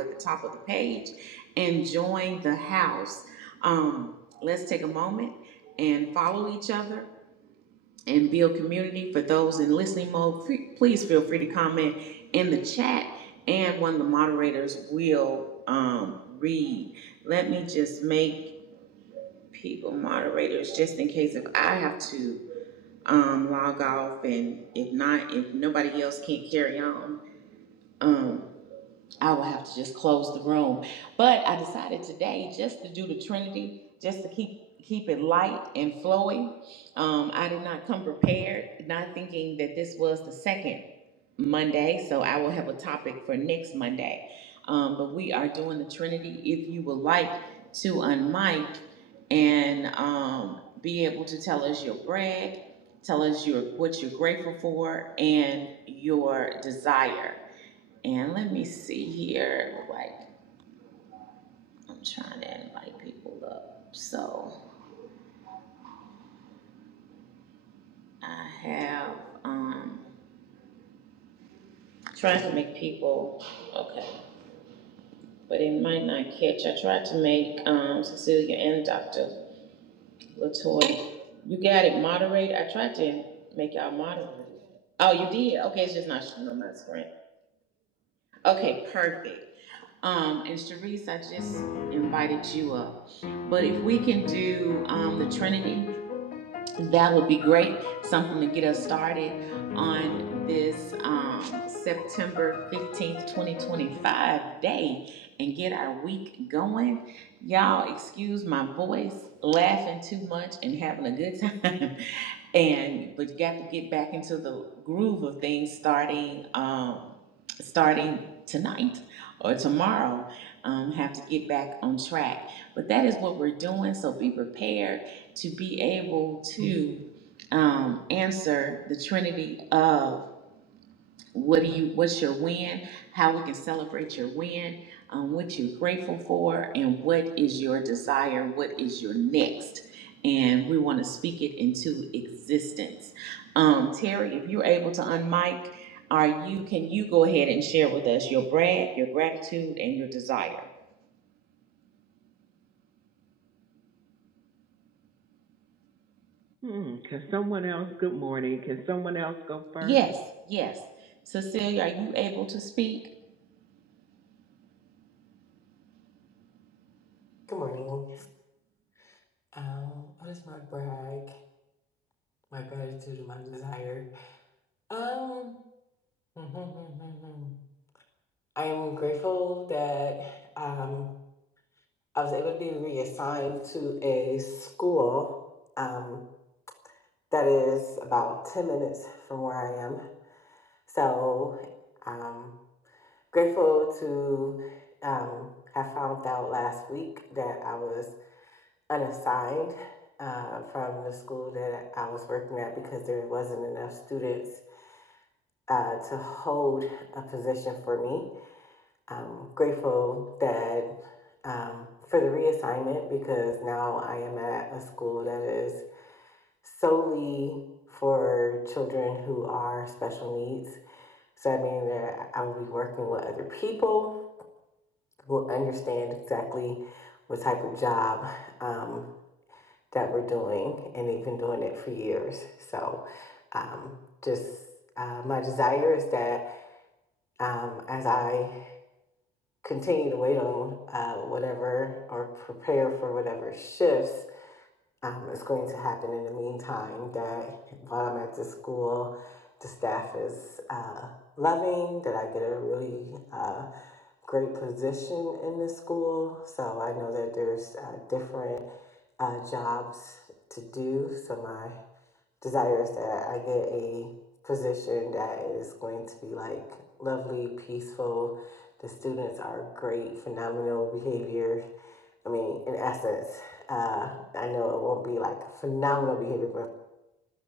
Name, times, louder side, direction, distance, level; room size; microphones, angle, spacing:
voice 1, 0.0-4.1 4.3-7.1 8.1-18.4 19.1-22.7 23.0-27.2 27.5-27.6 28.0-33.7 34.0-34.5 34.9-40.8 41.4-48.7 49.3-50.6 50.8-52.5 53.0-57.7 58.0-60.1 61.1-61.3 61.9-63.6 63.9-65.1 65.5-66.2 66.8-66.9 68.2-70.1 71.5-71.6 72.0-74.9 75.2-79.3 80.4-83.2 83.5-84.2 85.0-87.1 88.4-91.6 91.9-95.9 96.8-109.1 109.4-117.1 117.5-118.2 118.5-127.0 127.5-130.2 131.3-150.6 159.8-160.1 160.5-160.7 161.3-163.0, right 10 dB, 75° right, 2.7 m, -27 dB
sound 1, 91.4-104.2, left 6 dB, 50° left, 3.0 m, -35 dB
voice 2, 156.6-160.0 162.1-162.2, right 5 dB, 25° right, 2.3 m, -32 dB
voice 3, 167.5-168.2 169.0-169.1 169.5-171.4 172.5-174.4 174.9-175.6 176.4-177.5 178.6-181.1 182.1-185.4 185.8-186.2 187.3-190.1 190.5-190.6 190.9-191.7 192.0-192.5 193.3-198.1 198.5-198.6 198.9-204.5 204.7-205.0 205.7-208.7 209.1-211.2 211.4-216.3 216.8-217.6 217.9-224.2 225.3-229.1 229.5-229.6 229.9-233.9 234.2-234.6 235.0-236.7 237.4-238.7 239.6-244.6 245.0-258.8 259.2-260.2 260.5-261.8 262.4-264.1 264.4-276.7, left 2 dB, 15° left, 4.3 m, -31 dB
29.0 x 14.5 x 9.3 m
cardioid pair, 125°, 16 cm